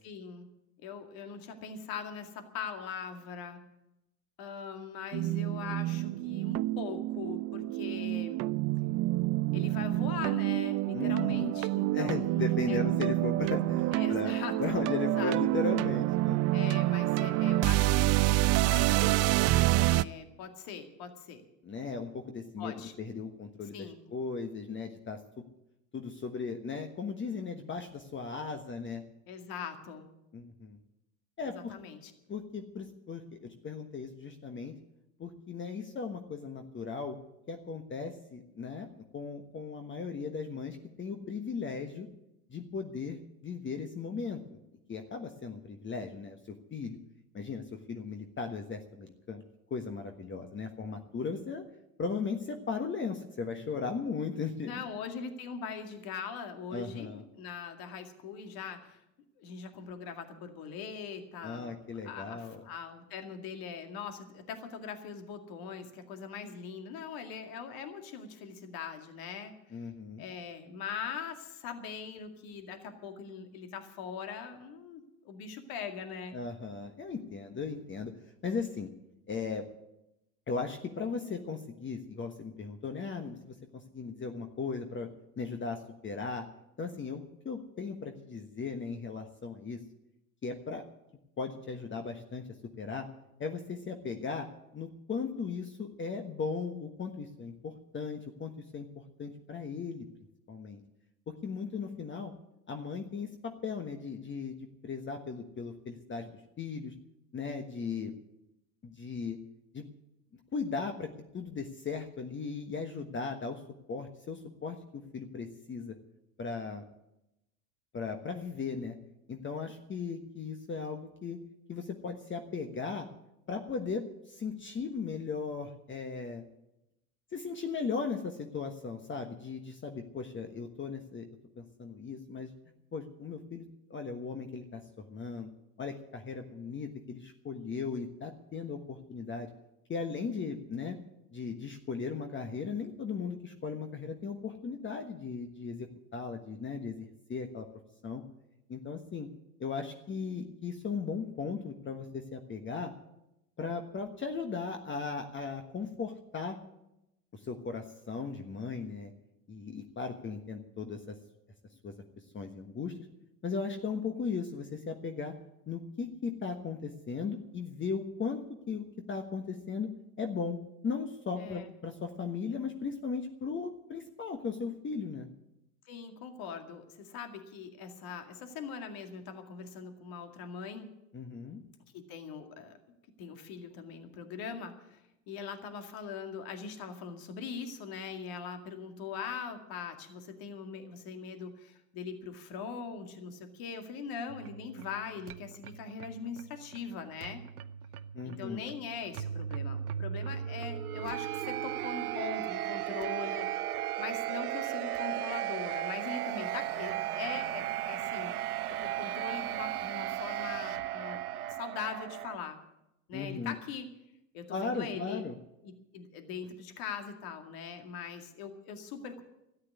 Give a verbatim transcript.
Sim, eu eu não tinha pensado nessa palavra, hã, mas eu acho que um pouco, porque ele vai voar, né, literalmente, É, então dependendo se ele for pra pra pra Exato, onde ele for exato. literalmente, né. É, mas é eu acho que é, pode ser, pode ser. Né, um pouco desse medo de Pode. perder o controle das Sim. coisas, né, de estar su tudo sobre né, como dizem, né, debaixo da sua asa, né. Exato. Uhum. É, por Exatamente. porque por isso porque eu te perguntei isso justamente, porque, né, isso é uma coisa natural que acontece, né, com com a maioria das mães que tem o privilégio de poder viver esse momento, e que acaba sendo um privilégio, né, o seu filho imagina seu filho um militar do exército americano, que coisa maravilhosa, né, a formatura você provavelmente separa o lenço, que você vai chorar muito esse dia. Não, hoje ele tem um baile de gala, hoje, Aham. na da high school e já a gente já comprou gravata borboleta, Ah, que a a f legal. a o terno dele é nossa, até fotografei os botões, que é a coisa mais linda. Não, ele é é motivo de felicidade, né. Uhum. Eh, mas sabendo que daqui a pouco ele ele tá fora, hum, o bicho pega, né. Aham. Eu entendo, eu entendo. Mas assim, eh, eu acho que pra você conseguir igual você me perguntou, né: "Ah, se você conseguir me dizer alguma coisa pra me ajudar a superar", então assim, eu o que eu tenho pra te dizer, né, em relação a isso, que é pra que pode te ajudar bastante a superar, é você se apegar no quanto isso é bom, o quanto isso é importante, o quanto isso é importante pra ele principalmente. Porque muito no final, a mãe tem esse papel, né, de de de prezar pelo pelo felicidade dos filhos, né, de de de cuidar pra que tudo dê certo ali e ajudar, dar o suporte, ser o suporte que o filho precisa pra pra pra viver, né. Então acho que que isso é algo que que você pode se apegar pra poder sentir melhor, eh, se sentir melhor nessa situação, sabe, de de saber: "Poxa, eu tô nesse eu tô pensando isso, mas, poxa, o meu filho, olha o homem que ele tá se tornando, olha que carreira bonita que ele escolheu e tá tendo a oportunidade", que além de, né, de de escolher uma carreira, nem todo mundo que escolhe uma carreira tem a oportunidade de de executá-la, de, né, de exercer aquela profissão. Então assim, eu acho que que isso é um bom ponto pra você se apegar, pra pra te ajudar a a confortar o seu coração de mãe, né, e e claro que eu entendo todas essas essas suas aflições e angústias, mas eu acho que é um pouco isso, você se apegar no que que tá acontecendo e ver o quanto que o que tá acontecendo é bom, não só pra É. pra sua família, mas principalmente para o principal, que é o seu filho, né. Sim, concordo. Você sabe que essa essa semana mesmo eu estava conversando com uma outra mãe, Uhum. que tem o hã, que tem o filho também no programa, e ela estava falando a gente estava falando sobre isso, né, e ela perguntou: "Ah, Paty, você tem o me você tem medo dele ir para o front, não sei o quê?" Eu falei: "Não, ele nem vai, ele quer seguir carreira administrativa, né". Então Uhum. nem é esse o problema. O problema é eu acho que você tocou no ponto do controle, mas não que eu seja um controlador, mas ele também tá é é assim, o controle de uma de uma forma, hã, saudável de falar, né. Ele tá Uhum. aqui, eu tô vendo Claro, ele, claro. e e dentro de casa e tal, né, mas eu eu super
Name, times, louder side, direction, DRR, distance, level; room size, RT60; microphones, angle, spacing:
voice 1, 0.0-0.5 0.8-3.6 4.4-8.4 9.5-12.8 13.9-15.3 16.5-21.4 22.6-22.9 23.7-24.0 29.3-30.1 31.4-32.1 54.7-59.0 59.4-61.7 62.0-69.8 70.2-76.4 171.4-171.7 175.9-180.9 181.9-182.8 183.2-185.0 185.3-197.4 198.2-208.4 208.7-211.2 211.5-212.6 213.1-213.9 214.3-215.2 215.6-219.2, left 6 dB, 55° left, 6 dB, 2.2 m, -41 dB
sound 1, 5.1-20.0, right 17 dB, 35° right, 0.4 m, -28 dB
voice 2, 10.9-11.5 11.9-16.4 21.6-25.4 25.9-29.0 30.3-30.8 31.4-31.7 32.3-34.7 35.2-37.2 37.5-38.9 39.1-42.1 42.5-43.2 43.4-44.4 44.9-47.0 47.3-47.6 47.9-49.4 49.7-51.6 52.0-54.7 56.7-57.2 61.4-62.6 69.7-70.2 76.3-78.1 78.4-78.9 79.3-79.6 80.5-85.1 85.4-86.4 86.8-89.8 90.4-90.8 91.4-92.5 92.8-93.1 93.4-94.5 94.7-100.1 100.5-100.8 101.3-102.3 102.7-104.6 104.8-106.9 107.3-108.1 108.8-109.4 109.7-109.8 110.5-113.6 113.9-115.9 116.4-116.9 117.9-118.9 119.3-121.4 121.7-123.1 123.5-126.4 127.3-131.3 131.6-132.5 132.9-134.8 135.1-135.5 135.8-139.5 139.9-141.0 141.3-147.7 148.0-148.2 148.7-149.3 149.6-152.9 153.6-156.6 157.4-159.1 159.5-161.1 161.8-161.9 162.3-162.9 163.4-165.3 165.7-168.4 168.7-169.9 170.2-170.6 170.8-175.3 181.1-181.6 198.1-198.6 213.1-213.5 214.5-215.4, left 5 dB, 25° left, 6 dB, 1.3 m, -37 dB
sound 2, 194.3-212.4, right 12 dB, 80° right, 0.8 m, -36 dB
13.5 x 9.6 x 9.5 m, 0.87 s
hypercardioid pair, 80°, 44 cm